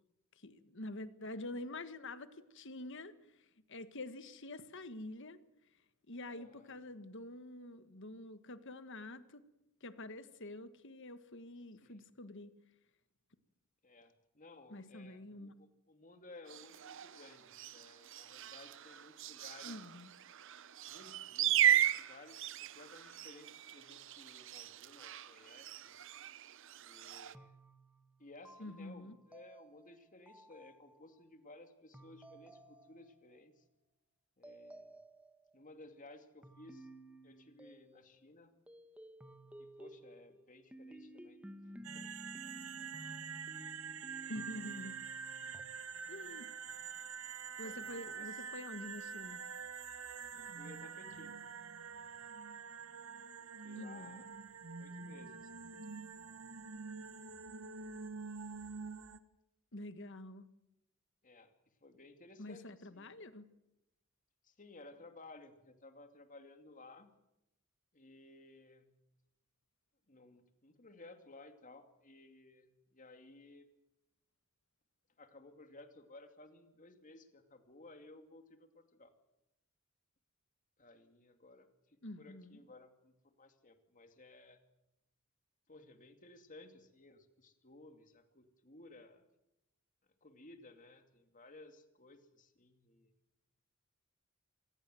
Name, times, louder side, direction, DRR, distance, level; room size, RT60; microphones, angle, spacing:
voice 1, 0.4-5.4 6.1-9.4 9.8-12.5 14.7-15.5 19.6-20.1 28.6-29.1 44.2-45.0 46.1-46.5 47.6-49.4 53.7-54.2 59.7-60.5 62.4-63.5 82.0-82.6, left 1 dB, 60° left, 11 dB, 1.6 m, -47 dB
voice 2, 6.4-6.8 11.8-12.1 13.8-19.8 20.9-26.0 26.8-27.6 28.2-33.6 34.4-35.0 35.5-36.9 37.2-38.5 39.6-42.1 46.6-46.7 47.6-48.4 50.3-51.4 53.6-54.3 54.8-56.1 61.2-61.5 61.8-63.1 64.4-67.1 67.9-68.9 70.1-73.7 75.2-79.1 80.8-84.6 85.7-89.2 90.2-93.1, left 2 dB, 40° left, 7 dB, 2.6 m, -58 dB
sound 1, 16.5-27.4, right 11 dB, 65° right, 0.8 m, -37 dB
sound 2, 27.3-31.2 31.9-33.4 34.4-35.6 36.4-38.3 38.7-45.6, right 1 dB, 5° right, 1.4 m, -55 dB
sound 3, 41.8-59.2, right 6 dB, 90° right, 1.3 m, -46 dB
27.0 x 20.0 x 7.8 m, 0.92 s
head